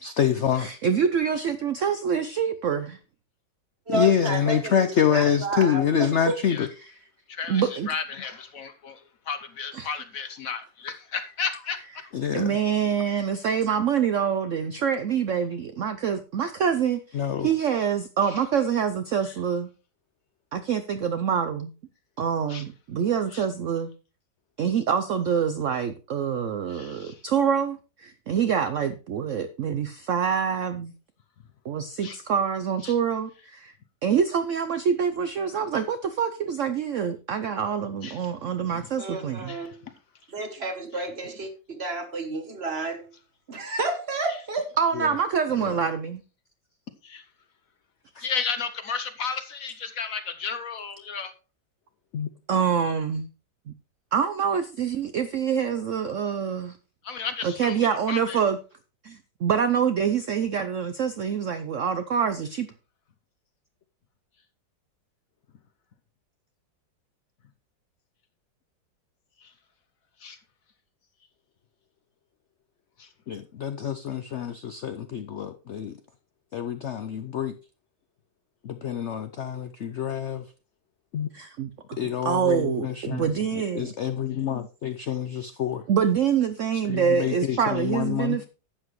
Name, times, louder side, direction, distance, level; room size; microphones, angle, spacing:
voice 1, 0.0-0.7 3.9-6.7 12.1-12.6 17.1-17.5 44.9-45.1 45.6-45.8 48.1-48.3 52.1-52.3 73.3-76.0 76.5-77.6 78.6-80.5 81.1-81.3 82.0-85.9 86.7-88.4, left 8 dB, 80° left, 0.6 m, -27 dB
voice 2, 0.6-3.0 7.5-7.9 9.8-9.9 12.3-17.2 17.4-19.7 20.5-21.7 22.2-23.9 24.6-30.9 31.6-33.7 34.0-39.6 44.8-46.2 52.5-53.3 53.7-53.8 54.1-56.8 57.4-58.6 59.0-62.7 81.3-82.0 82.2-83.9 85.9-88.5, right 7 dB, 70° right, 0.7 m, -26 dB
voice 3, 3.9-6.4 39.0-39.8 40.3-43.1 43.5-44.8, right 3 dB, 40° right, 1.2 m, -31 dB
voice 4, 7.3-12.1 18.3-18.4 19.2-19.4 22.5-22.6 23.3-23.4 26.7-27.2 32.0-32.2 32.8-33.0 38.0-38.2 38.6-38.8 39.5-39.9 40.9-41.1 42.7-42.9 44.3-44.4 47.0-47.3 48.2-51.3 57.0-58.4 69.4-69.5 70.2-70.4 73.0-73.1, left 6 dB, 55° left, 1.1 m, -34 dB
11.5 x 8.2 x 3.1 m
omnidirectional pair, 2.0 m